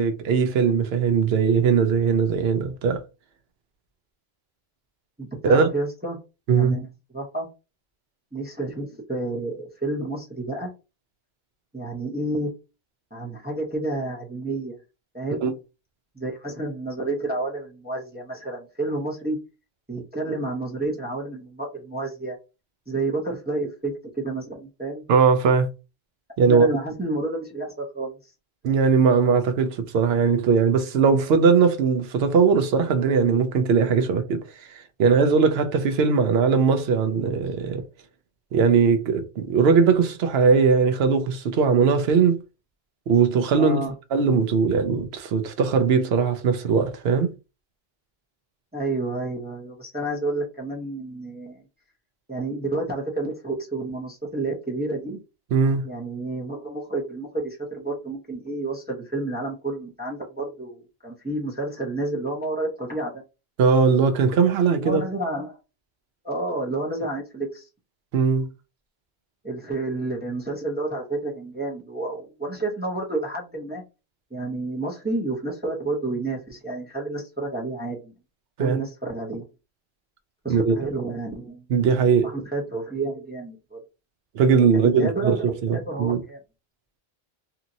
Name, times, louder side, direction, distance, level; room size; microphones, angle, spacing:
voice 1, 0.0-3.0 5.4-5.7 6.5-6.8 15.4-15.5 25.1-25.7 26.4-26.7 28.6-34.4 35.0-37.8 38.5-42.4 43.1-47.3 55.5-55.8 63.6-65.0 68.1-68.5 78.6-78.8 80.5-80.8 81.7-82.3 84.3-86.2, right 5 dB, 75° right, 0.8 m, -20 dB
voice 2, 5.2-6.2 6.5-6.9 7.1-7.5 8.3-10.7 11.7-12.5 13.1-14.8 15.1-15.5 16.2-19.4 19.9-22.4 22.9-25.0 26.5-28.2 43.6-43.9 48.7-51.6 52.3-55.2 55.8-63.2 64.8-65.6 66.2-67.7 69.4-73.8 74.3-78.1 78.6-79.4 80.4-81.7 82.2-83.8 84.7-86.4, right 2 dB, 10° right, 0.6 m, -30 dB
2.8 x 2.7 x 2.6 m
omnidirectional pair, 1.1 m